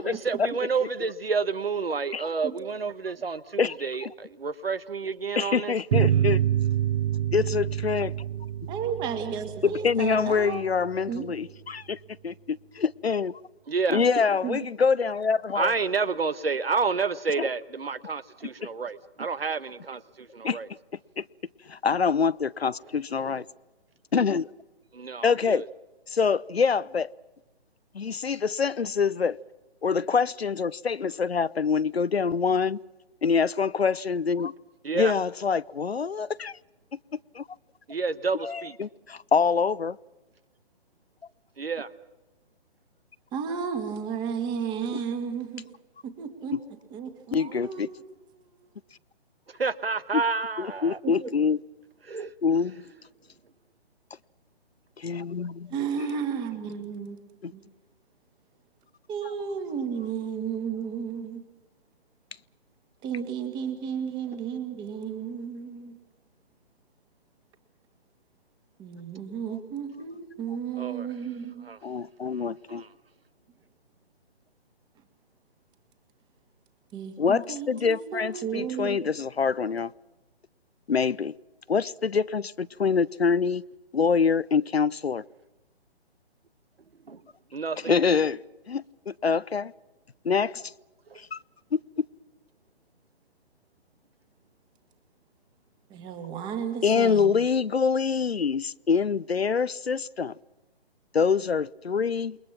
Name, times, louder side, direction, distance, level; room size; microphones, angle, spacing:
voice 1, 0.0-5.7 13.7-14.0 15.5-20.7 23.2-23.4 24.9-25.7 34.8-35.1 37.9-38.8 41.6-41.9 49.5-51.0 52.0-52.3 70.8-71.1 71.6-71.8 72.3-72.9 87.1-87.2 87.5-88.0 91.1-91.2, right 4 dB, 65° right, 1.3 m, -30 dB
voice 2, 3.6-4.1 5.4-6.4 7.3-8.1 9.6-13.3 13.9-15.7 17.4-17.5 20.4-20.6 21.2-21.3 21.7-23.4 24.1-24.5 25.2-25.6 26.1-27.1 27.9-29.4 29.8-32.8 33.2-34.5 34.9-36.6 37.3-37.4 38.4-40.0 44.9-45.0 46.5-46.6 47.3-47.9 50.1-50.2 50.6-51.6 52.4-52.8 55.0-55.7 57.4-57.5 59.2-59.3 71.8-72.8 77.2-79.9 80.9-81.3 81.7-83.6 83.9-85.2 87.9-88.4 88.7-89.7 90.2-90.7 91.2-91.4 91.7-91.8 96.8-100.3 101.1-102.4, left 5 dB, 70° left, 0.7 m, -25 dB
sound 1, 5.9-11.0, right 10 dB, 30° right, 1.5 m, -27 dB
voice 3, 8.7-10.6 11.1-11.3 13.9-14.0 14.4-14.6 43.3-45.6 46.0-46.5 46.9-48.0 51.0-51.1 55.7-57.2 57.5-57.6 59.1-61.4 63.0-66.0 68.8-71.7 76.9-79.0 95.9-97.4, right 7 dB, 15° right, 1.9 m, -33 dB
28.5 x 22.5 x 6.0 m
figure-of-eight pair, 140°, 32 cm